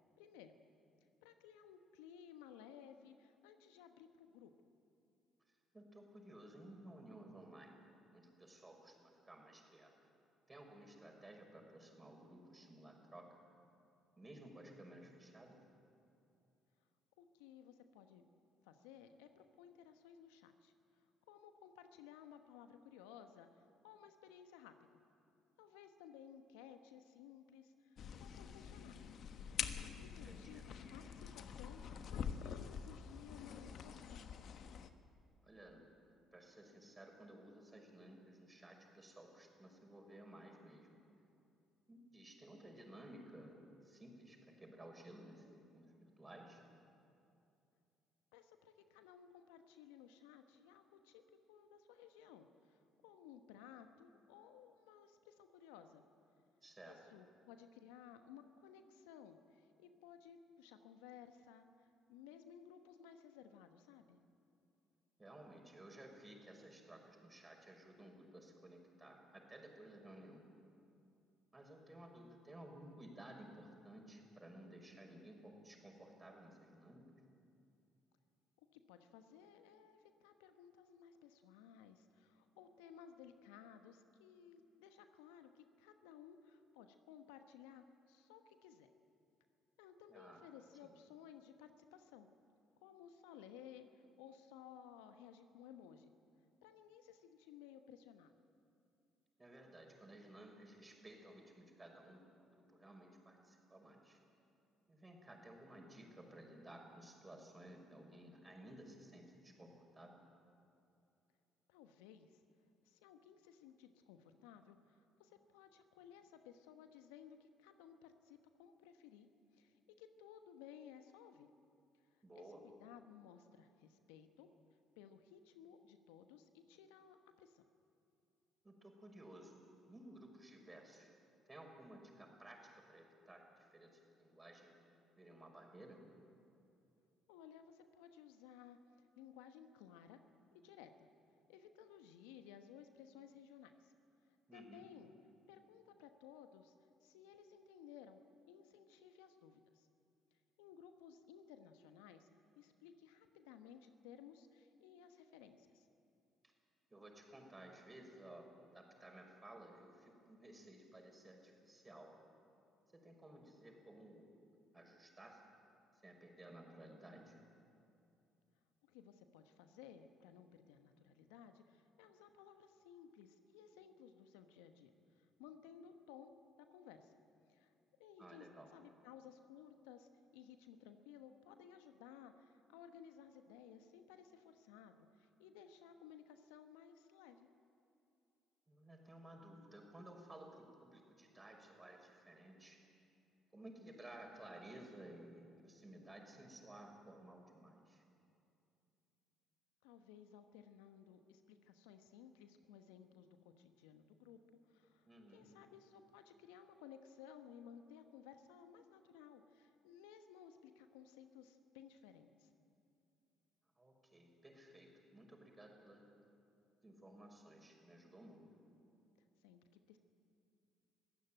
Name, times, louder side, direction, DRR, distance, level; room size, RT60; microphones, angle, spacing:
voice 1, 0.2-0.6 1.2-4.5 17.2-18.2 18.6-24.9 25.6-29.0 29.8-34.2 48.3-56.0 56.9-64.2 78.6-88.9 89.8-92.3 92.8-96.1 96.6-98.3 111.7-112.4 112.8-119.3 119.5-121.5 121.9-124.5 125.0-127.6 137.3-140.2 140.5-141.1 141.5-143.9 144.5-145.1 145.5-149.9 150.6-152.3 152.6-155.9 168.8-177.1 177.5-177.7 178.0-187.5 199.8-204.4 204.7-212.5 219.4-220.0, left 9 dB, 80° left, 8 dB, 1.1 m, -59 dB
voice 2, 5.5-7.8 8.1-10.1 10.5-13.4 14.2-15.6 30.2-30.6 35.4-35.8 36.3-41.0 41.9-46.6 56.6-57.0 65.2-70.4 71.5-77.0 90.1-90.4 90.8-90.9 99.4-104.2 104.9-110.2 122.2-122.6 128.6-131.2 131.5-134.7 135.2-136.0 144.5-144.8 156.4-156.5 156.9-162.1 162.9-164.3 164.7-165.4 166.0-167.4 178.2-178.7 188.7-192.8 193.5-198.0 205.1-205.5 213.8-216.1 216.8-218.4, right 1 dB, 20° right, 2 dB, 6.1 m, -57 dB
sound 1, 28.0-34.9, left 7 dB, 55° left, 1.2 m, -46 dB
24.0 x 15.5 x 9.1 m, 2.5 s
hypercardioid pair, 50°, 0 cm